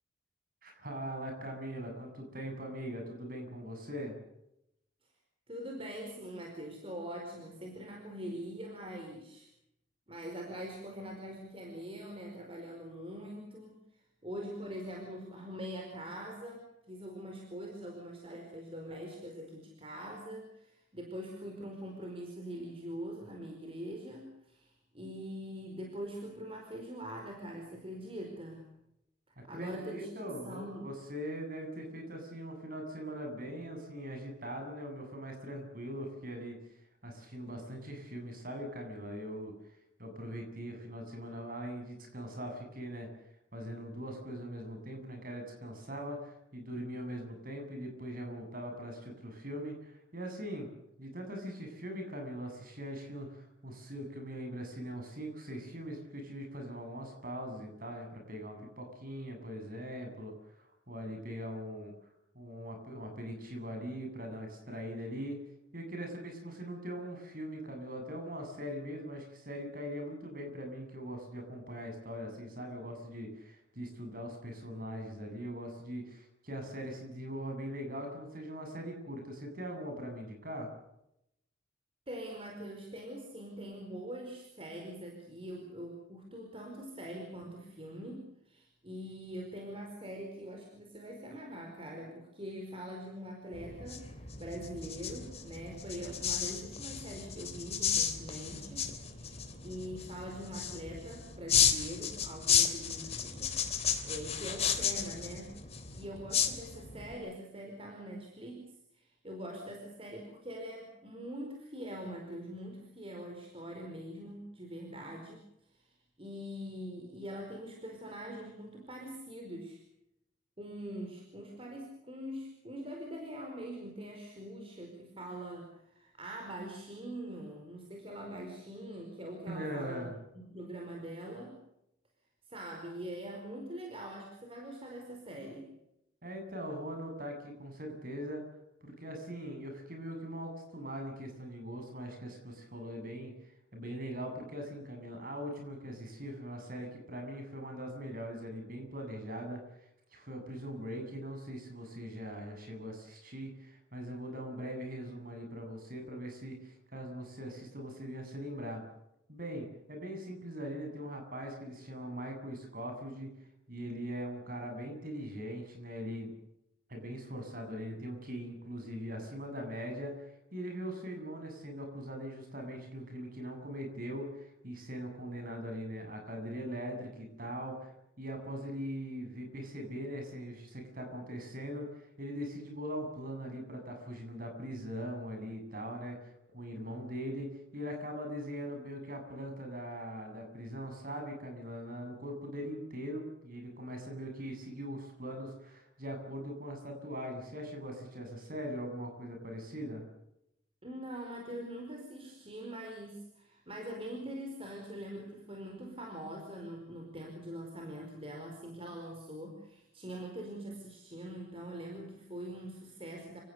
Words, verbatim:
Fala, Camila, quanto tempo, amiga? Tudo bem com você? Tudo bem, sim, Matheus. Estou ótima, sempre na correria, mas, mas atrás, correndo atrás do que é meu, né? Trabalhando muito. Hoje, por exemplo, arrumei a casa, fiz algumas coisas, algumas tarefas domésticas aqui de casa. Depois fui para um compromisso religioso na minha igreja. E depois fui para uma feijoada, cara, você acredita? Agora eu tô Acredito, descansando. você deve ter feito assim um final de semana bem assim agitado, né? O meu foi mais tranquilo, eu fiquei ali assistindo bastante filme, sabe, Camila? Eu, eu aproveitei o final de semana lá além de descansar, fiquei, né, fazendo duas coisas ao mesmo tempo, né? Que era descansava e dormia ao mesmo tempo e depois já voltava para assistir outro filme. E assim, de tanto assistir filme, Camila, eu assisti acho que um, um, ci- que eu me lembro assim, né, uns cinco, seis filmes, porque eu tive que fazer algumas pausas e tal, para pegar uma pipoquinha, por exemplo, ou ali pegar um, um, ap- um aperitivo ali para dar uma distraída ali. E eu queria saber se você não tem algum filme, Camila, até alguma série mesmo, acho que série cairia muito bem para mim, que eu gosto de acompanhar a história, assim, sabe? Eu gosto de, de estudar os personagens ali, eu gosto de que a série se desenvolva bem legal e que não seja uma série curta. Você tem alguma para me indicar? Tenho, Matheus, tenho sim, tenho boas séries aqui. Eu, eu curto tanto série quanto filme. E eu tenho uma série que eu acho que você vai se amarrar, cara, porque fala de um atleta brasileiro, né? Foi uma das últimas séries que eu vi recentemente. E fala de um atleta brasileiro, automobilístico, é, que é o Senna, né? E eu gosto dessa série, essa série tá no Netflix. Eu gosto dessa série porque ela é muito fiel, Matheus, muito fiel à história mesmo, de verdade. E, e ela tem uns personagens muito parecidos com uns, com uns, parec- com uns, com uns da vida real mesmo. Tem a Xuxa que fala, ah, baixinho, não sei o que ela baixinho, que é o que ela fala no no programa dela, sabe? E é muito legal, acho que você vai gostar dessa série. É, então, eu vou anotar aqui com certeza, porque assim, eu fiquei meio que mal acostumado em questão de gosto, mas acho que essa que você falou é bem, é bem legal, porque assim, Camila, a última que eu assisti foi uma série que pra mim foi uma das melhores ali, bem planejada, que foi o Prison Break. Não sei se você já, já chegou a assistir, mas eu vou dar um breve resumo ali pra você, pra ver se caso você assista, você venha se lembrar. Bem, é bem simples ali, né? Tem um rapaz que ele se chama Michael Scofield, e ele é um cara bem inteligente, né? Ele é bem esforçado ali, ele tem um Q I, inclusive, acima da média, e ele vê o seu irmão, né, sendo acusado injustamente de um crime que não cometeu e sendo condenado ali, né, à cadeira elétrica e tal. E após ele ver, perceber, né, essa injustiça que está acontecendo, ele decide bolar um plano ali para estar fugindo da prisão ali e tal, né, com o irmão dele. E ele acaba desenhando meio que a planta da, da prisão, sabe, Camila, na- no corpo dele inteiro. E ele começa meio que seguir os planos de acordo com as tatuagens. Você já chegou a assistir essa série ou alguma coisa parecida? Não, Matheus, nunca assisti, mas, mas é bem interessante. Eu lembro que foi muito famosa no, no tempo de lançamento dela, assim que ela lançou. Tinha muita gente assistindo, então eu lembro que foi um sucesso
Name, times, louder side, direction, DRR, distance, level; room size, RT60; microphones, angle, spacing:
voice 1, 0.6-4.2 29.4-36.6 37.0-39.5 40.0-43.1 43.5-50.7 51.0-61.9 62.3-65.4 65.7-80.7 129.5-130.2 136.2-138.4 138.9-143.3 143.7-149.6 150.1-158.8 159.3-163.3 163.7-166.3 166.9-170.1 170.5-177.9 178.2-200.0, equal, 45° right, 4 dB, 7.7 m, -41 dB
voice 2, 5.5-9.5 10.1-13.8 14.2-28.6 29.3-30.1 30.4-30.8 33.4-33.5 82.1-103.6 104.0-105.5 105.9-108.6 108.9-115.4 115.8-115.9 116.2-119.8 120.6-130.0 130.3-131.6 132.5-135.7 200.8-213.4, equal, 30° right, 2 dB, 4.8 m, -43 dB
sound 1, 93.5-107.1, left 8 dB, 30° left, 3.2 m, -33 dB
29.5 x 18.0 x 6.8 m, 0.80 s
head